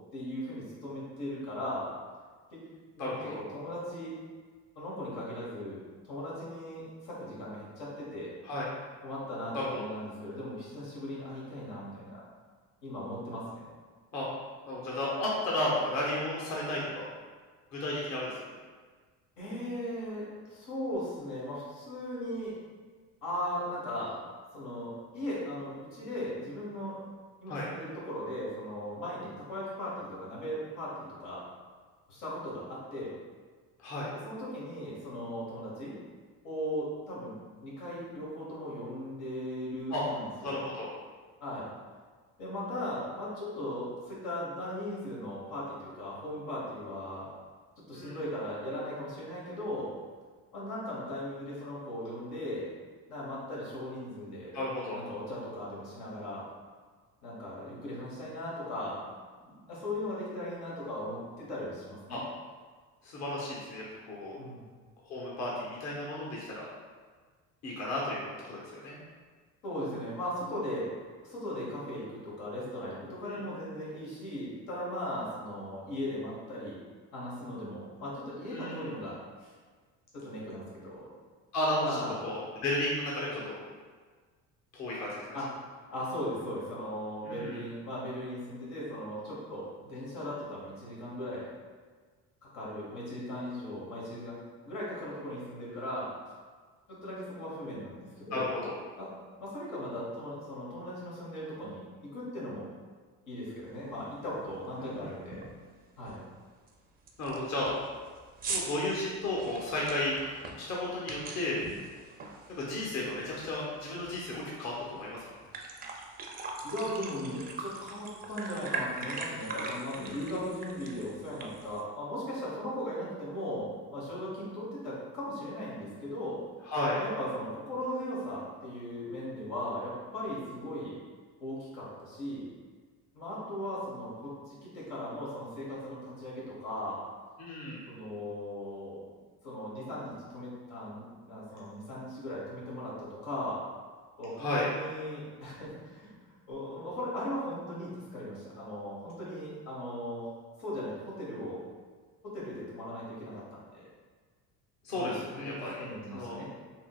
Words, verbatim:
っていうふうにずっと思ってるから、結構友達、この子に限らず、友達に割く時間が減っちゃってて、はい、困ったなって思うんですけど、でも久しぶりに会いたいなみたいな、今思ってますね。あ、あのじゃあ、会ったら何をされたいとか、具体的にあるんですか？えー、そうっすね。まあ普通に、あー、なんか、その、家、あの、うちで自分の今はい。住んでるところで、その、前にたこ焼きパーティーとか鍋パーティーとかしたことがあって、はい。で、その時に、その友達を多分にかい両方とも呼んでるあ、んですよ。なるほど。はい。で、また、まあ、ちょっとそういった大人数のパーティーというか、ホームパーティーは、ちょっとしんどいからやらないかもしれないけど、まあ、なんかのタイミングでその子を呼んで、なんかまったり少人数で、なるほど。なんかお茶とかでもしながら、なんかゆっくり話したいなとか、あそういうのができたらいいなとか思ってたりはしますあ、ね。素晴らしいですね。やっぱこう、うん。ホームパーティーみたいなものできたらいいかなというところですよね。そうですね。まあ、外で、外でカフェ行くとか、レストラン行くとかでも全然いいし、ただまあ、その、家でまったり話すのでも、まあ、ちょっと家が遠いのが、ちょっとネックなんですけど、あ、なるほど、ちょっとまあ、こう、ベルリンの中ではちょっと遠い感じですか？あ、あ、そうです、そうです。その、ベルうん。リン、まあ、ベルリンに住んでて、その、ちょっと、電車だと多分いちじかんぐらいかかる、まあ、いちじかん以上、まあ、いちじかんぐらいかかるところに住んでるから、ちょっとだけそこは不便なんですけど、なるほど。あ、まあ、それかまた友その友達の住んでるところに行くっていうのもいいですけどね。まあ、行ったこと何回かあるんで、はい。なるほど。じゃあ、そのご友人とこう再会したことによって、なんか人生がめちゃくちゃ自分の人生大きく変わったと思いますか？いや、でもめっちゃ変わったんじゃないかなと思いますね。だからまず留学準備でお世話になった、まあ、もしかしたらその子がいなくても、まあ、奨学金取ってたかもしれないんですけど、はい。まあ、やっぱその心強さっていう面では、やっぱりすごい大きかったし、まあ、あとはそのこっち来てからのその生活の立ち上げとか、うん。その、そのに、さんにち止め、あの、なそのに、さんにちぐらい止めてもらったとか、本当はい。におこれ、あれは本当に助かりました。あの、本当に、あの、そうじゃないとホテルを、ホテルで泊まらないといけなかったんで、そうですよね、やっぱり。もう本当に助かりましたそのね。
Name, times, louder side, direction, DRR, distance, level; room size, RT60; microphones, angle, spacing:
voice 1, 0.1-1.9 2.5-2.6 3.0-4.1 4.7-8.3 9.0-12.3 12.8-13.7 19.4-22.6 23.2-24.2 24.5-27.0 27.4-31.5 32.1-33.1 34.2-35.9 36.4-40.5 41.4-41.7 42.4-47.3 47.9-49.9 50.5-52.7 53.1-54.6 54.9-56.5 57.2-59.1 59.4-62.2 64.4-64.7 69.6-70.9 71.2-76.8 77.1-79.5 80.1-81.1 81.8-82.4 85.3-85.5 85.9-91.5 92.4-96.1 96.9-98.5 99.0-99.1 99.4-102.6 103.3-105.4 106.0-106.2 116.6-126.4 127.0-131.0 131.4-132.5 133.1-137.0 137.9-143.6 144.2-146.1 146.5-150.3 150.6-151.6 152.2-153.8 154.9-156.4, left 1 dB, 85° left, -6 dB, 1.3 m, -38 dB
voice 2, 3.0-3.4 8.4-8.7 9.5-9.9 14.1-14.3 14.7-17.1 17.7-18.3 27.5-27.7 33.8-34.1 39.9-40.0 40.4-40.9 47.9-48.2 54.5-55.0 62.1-62.2 63.0-64.4 65.0-66.6 67.6-69.0 73.2-73.4 78.5-78.9 81.5-83.6 84.7-85.2 87.3-87.6 98.3-98.7 104.8-105.1 107.2-107.7 108.5-110.2 110.6-111.6 112.5-115.2 119.9-120.3 126.6-127.0 137.4-137.8 144.4-144.7 154.8-155.8 156.1-156.4, left 1 dB, 50° left, -5 dB, 0.9 m, -33 dB
sound 1, 103.7-103.8 104.2-104.5 104.8-104.9 105.3-105.6 106.1-106.2 106.7-106.8 107.1-113.0 113.3-114.6 115.0-115.1 115.4-121.8, right 3 dB, 25° right, 0.4 m, -41 dB
3.6 x 2.8 x 2.3 m, 1.5 s
supercardioid pair, 95°, 35 cm